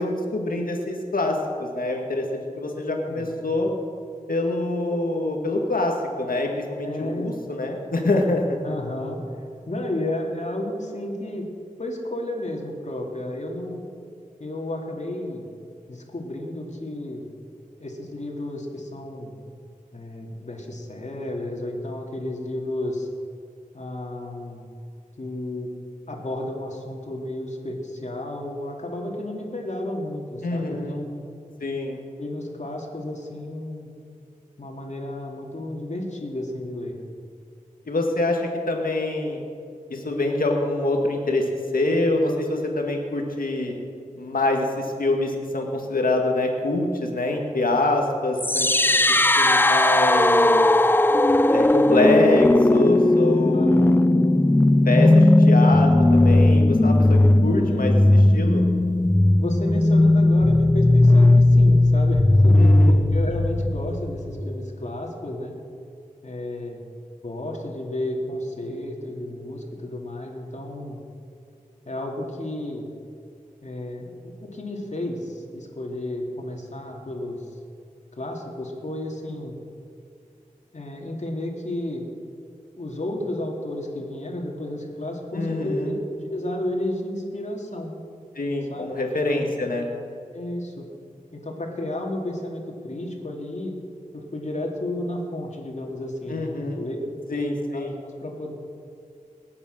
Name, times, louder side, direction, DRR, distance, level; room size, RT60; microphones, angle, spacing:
voice 1, 0.0-2.3 2.6-3.7 4.3-8.6 30.4-31.0 31.6-32.0 37.9-39.4 39.9-41.5 41.7-43.7 44.2-48.7 49.4-50.7 51.5-54.1 54.6-58.6 62.6-63.0 85.3-85.9 88.4-89.9 96.3-96.8 97.3-97.9, left 2 dB, 85° left, 1 dB, 2.0 m, -25 dB
voice 2, 6.8-7.4 8.6-9.2 9.7-11.4 11.8-13.8 14.4-15.5 15.9-17.3 17.8-19.4 19.9-23.1 23.7-24.6 25.2-25.7 26.1-31.2 32.2-33.9 34.6-37.0 53.5-53.9 57.5-57.8 59.4-65.5 66.2-66.8 67.2-71.0 71.9-72.9 73.6-77.5 78.1-79.6 80.7-82.1 82.8-86.0 86.3-87.9 88.7-88.9 89.1-89.5 90.3-90.9 91.3-93.8 94.1-97.0 97.3-97.4 97.7-98.5, left 1 dB, 55° left, 0 dB, 2.6 m, -32 dB
sound 1, 48.4-64.4, left 2 dB, 15° left, 0.6 m, -17 dB
20.5 x 8.8 x 6.6 m, 2.4 s
wide cardioid pair, 55°, 14 cm